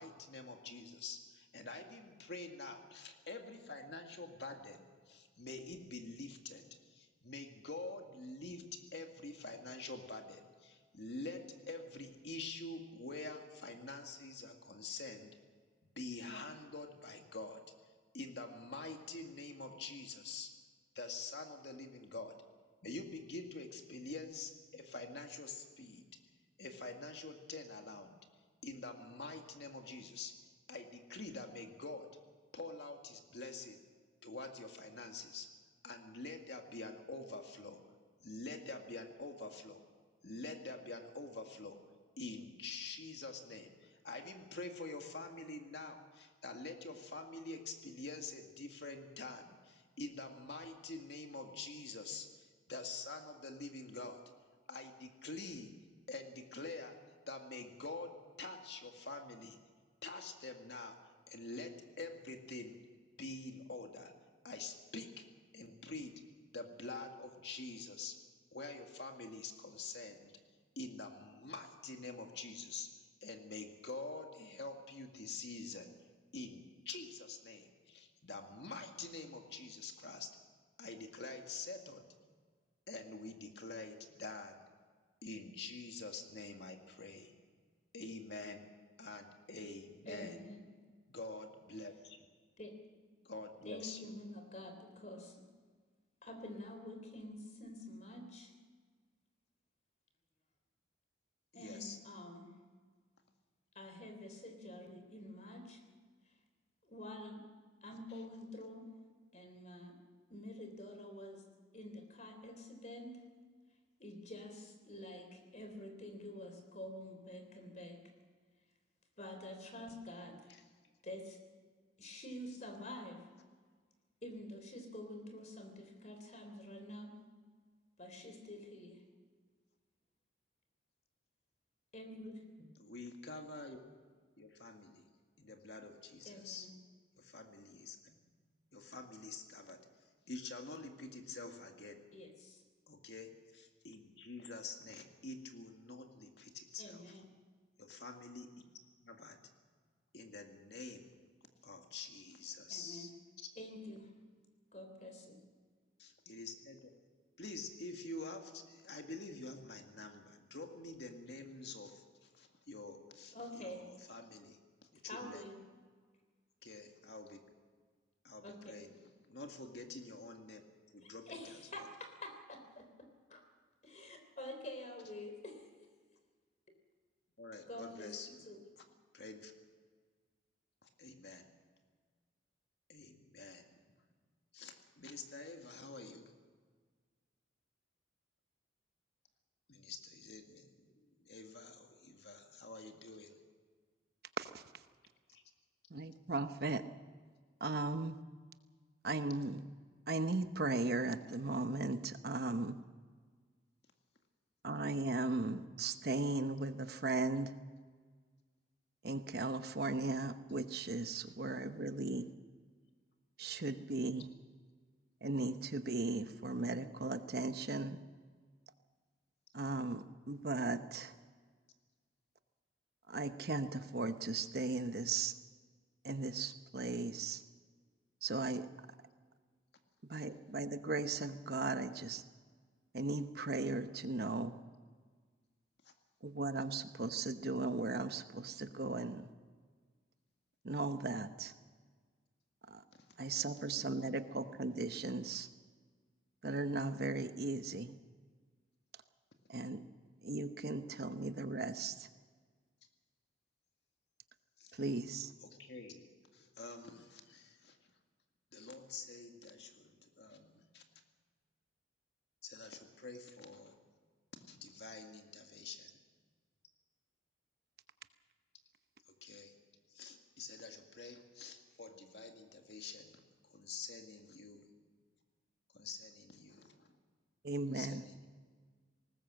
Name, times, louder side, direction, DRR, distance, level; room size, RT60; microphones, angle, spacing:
voice 1, 0.0-15.3 16.0-17.6 18.1-20.5 21.0-22.4 22.8-26.0 26.6-28.2 28.6-30.3 30.7-32.1 32.5-33.8 34.2-35.5 35.8-37.8 38.2-39.8 40.2-41.8 42.2-54.2 54.7-55.7 56.1-59.6 60.0-62.8 63.2-64.1 64.4-65.3 65.5-66.2 66.5-68.2 68.5-70.4 70.8-72.9 73.2-75.9 76.3-80.3 80.8-82.1 82.9-84.7 85.2-87.3 87.9-88.7 89.0-90.4 91.1-92.3 93.2-94.0 101.5-102.0 120.5-120.6 132.8-133.8 134.4-135.0 135.4-136.7 137.2-138.2 138.7-139.9 140.3-142.1 142.9-147.0 147.8-148.7 149.0-149.4 150.1-151.2 151.6-153.1 153.4-153.5 156.0-156.9 157.4-164.6 164.9-165.4 166.6-167.4 168.2-168.9 169.2-170.6 170.9-171.6 177.4-178.5 179.1-179.5 180.8-181.5 182.9-183.7 184.5-186.3 189.7-190.9 191.2-193.4 195.3-195.4 235.8-235.9 254.6-254.8 255.4-257.8 258.5-260.8 262.4-263.8 264.5-265.9 269.2-269.5 269.9-274.7 275.7-276.9 277.7-278.2, left 3 dB, 65° left, 4 dB, 2.0 m, -47 dB
voice 2, 90.1-90.7 92.6-92.8 93.6-95.4 96.2-98.5 101.5-102.6 103.8-105.8 106.8-107.4 107.8-108.9 109.3-110.0 110.3-111.4 111.7-113.2 114.0-118.0 119.2-120.4 121.0-121.4 122.0-123.3 124.2-127.2 128.0-129.0 131.9-132.7 136.3-136.7 142.1-142.6 146.8-147.3 152.7-153.1 153.6-154.1 154.7-155.4 163.3-163.8 165.1-165.6 168.4-168.8 171.0-173.4 173.8-175.7 176.7-176.8 177.7-178.2 178.5-178.6, left 1 dB, 40° left, 6 dB, 3.4 m, -48 dB
voice 3, 195.9-196.8 197.6-198.2 199.0-199.6 200.1-202.8 204.6-207.5 209.0-212.3 213.4-214.3 215.2-218.0 219.5-221.1 223.1-225.3 226.0-227.4 228.2-228.7 230.0-232.2 232.9-234.6 236.2-239.3 240.6-241.5 242.7-242.8 243.2-245.5 246.4-248.0 249.5-249.9 250.2-252.1 254.7-255.3 277.4-278.0, right 3 dB, 55° right, 10 dB, 0.9 m, -37 dB
19.5 x 19.5 x 7.6 m, 1.5 s
head